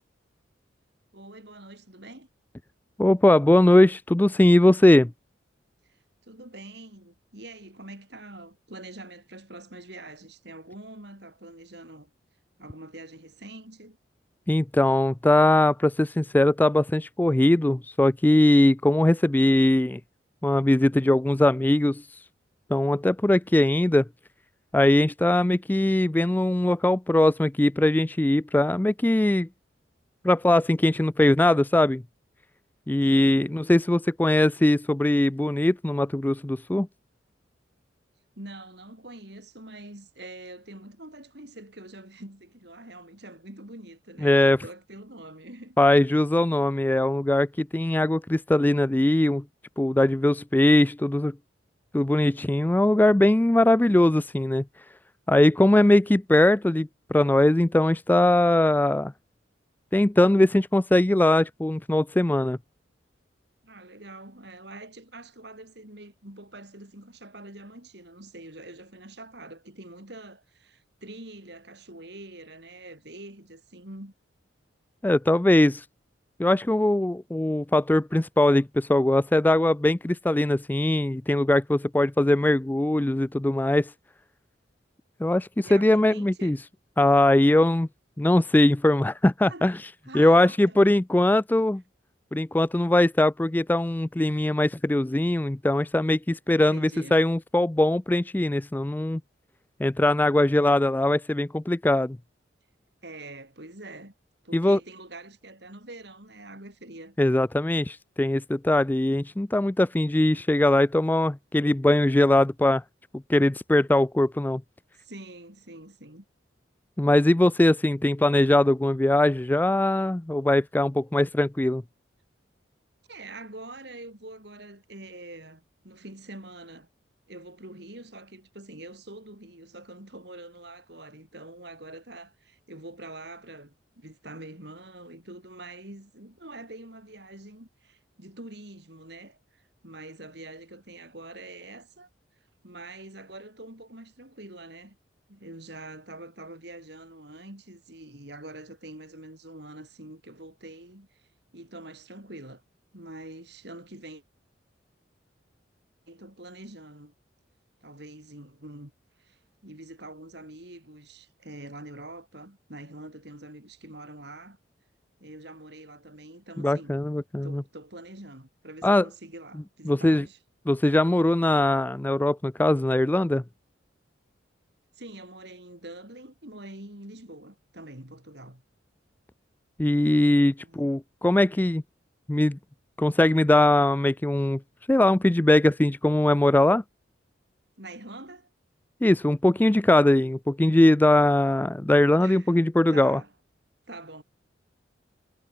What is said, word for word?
Oi, boa noite, tudo bem? Opa, boa noite, tudo sim, e você? Tudo bem. E aí, como é que tá o planejamento para as próximas viagens? Tem alguma? Tá planejando alguma viagem recente? Então, tá, pra ser sincero, tá bastante corrido, só que como eu recebi uma visita de alguns amigos, estão até por aqui ainda, aí a gente tá meio que vendo um local próximo aqui pra gente ir, pra meio que, pra falar assim que a gente não fez nada, sabe? E não sei se você conhece sobre Bonito, no Mato Grosso do Sul. Não, não conheço, mas é, eu tenho muita vontade de conhecer, porque eu já vi dizer que lá realmente é muito bonita, né? Pelo, É, pelo, pelo nome. faz jus ao nome, é um lugar que tem água cristalina ali, um- tipo, dá de ver os peixes, tudo tudo bonitinho. É um lugar bem maravilhoso, assim, né? Aí, como é meio que perto ali pra nós, então a gente tá tentando ver se a gente consegue ir lá, tipo, no final de semana. Ah, legal. É, lá é tipo, acho que lá deve ser meio, um pouco parecido assim com a Chapada Diamantina, não sei, eu já, eu já fui na Chapada, porque tem muita trilha, cachoeira, né? Verde, assim. É, talvez. Eu acho que o, o fator principal ali que o pessoal gosta é da água bem cristalina, assim, e tem lugar que você pode fazer mergulhos e tudo mais. Eu acho que É seria água me- meio que quente? isso. Aí eu não sei informar. Eu acho que por enquanto, por enquanto não vai estar, porque tá um climinha mais friozinho, então a gente tá meio que esperando ver se Entendi. sai um sol bom pra gente ir, né? Senão não entrar na água gelada lá vai ser bem complicado. É, pois é. E Porque vo... tem lugares que até no verão, né, a água é fria. Exatamente, tem esse detalhe. E a gente não tá muito afim de chegar lá e tomar aquele banho gelado pra, tipo, querer despertar o corpo, não. Sim, sim, sim. Mas e você, assim, tem planejado alguma viagem já? Ou vai ficar um pouco mais tranquilo? É, agora eu vou agora é, no fim de semana eu vou para o Rio, só que tipo assim, eu sou do Rio, só que eu não tô morando lá agora. Então agora tá, eu vou para lá para visitar meu irmão e tudo, mas não é bem uma viagem de turismo, né? Mas a viagem que eu tenho agora é essa, mas agora eu tô um pouco mais tranquila, né? Eu já estava tava tava viajando antes e agora já tem mais ou menos um ano assim que eu voltei e tô mais tranquila. Mas ano que vem estou planejando, talvez em, em ir visitar alguns amigos é, lá na Europa, na Irlanda, eu tenho uns amigos que moram lá, eu já morei lá também, então assim, Bacana, tô, bacana. tô planejando para ver se eu Ah, consigo ir lá você, visitá-los. você já morou na, na Europa, no caso, na Irlanda? Sim, eu morei em Dublin e morei em Lisboa, também, em Portugal. E, tipo, como é que me consegue me dar meio que um, sei lá, um feedback, assim, de como é morar lá? Na Irlanda? Isso, um pouquinho de cada aí, um pouquinho de, da, da Irlanda e um pouquinho de Portugal. Tá, tá bom.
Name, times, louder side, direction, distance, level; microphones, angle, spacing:
voice 1, 1.1-2.3 5.9-12.1 12.6-14.0 33.0-33.5 38.4-45.8 63.6-74.1 85.6-86.6 89.4-89.7 90.1-90.8 96.5-97.2 103.0-104.1 104.4-107.2 115.0-116.3 123.1-126.9 127.3-142.1 142.6-145.0 145.3-151.2 151.5-152.6 152.9-154.2 156.1-157.1 157.8-158.9 159.2-164.6 165.2-167.0 167.4-170.4 175.0-178.6 180.6-180.9 187.8-188.5 192.2-192.6 192.9-193.3 193.9-194.2, right 2 dB, 60° right, 5.6 m, -44 dB
voice 2, 3.0-5.1 14.5-20.0 20.4-22.0 22.7-24.0 24.7-29.5 30.2-32.0 32.9-36.9 44.2-44.6 45.8-49.4 49.8-51.3 51.9-54.6 55.3-59.1 59.9-62.6 75.0-75.8 76.4-83.9 85.2-86.6 87.0-87.9 88.2-89.8 90.1-91.8 92.3-99.2 99.8-102.2 104.5-104.8 107.2-112.8 113.3-114.6 117.0-121.8 166.6-167.6 168.8-169.0 169.9-170.3 170.7-173.4 179.8-181.8 182.3-182.6 183.0-184.6 184.9-186.8 189.0-193.2, left 1 dB, 10° left, 0.3 m, -21 dB
head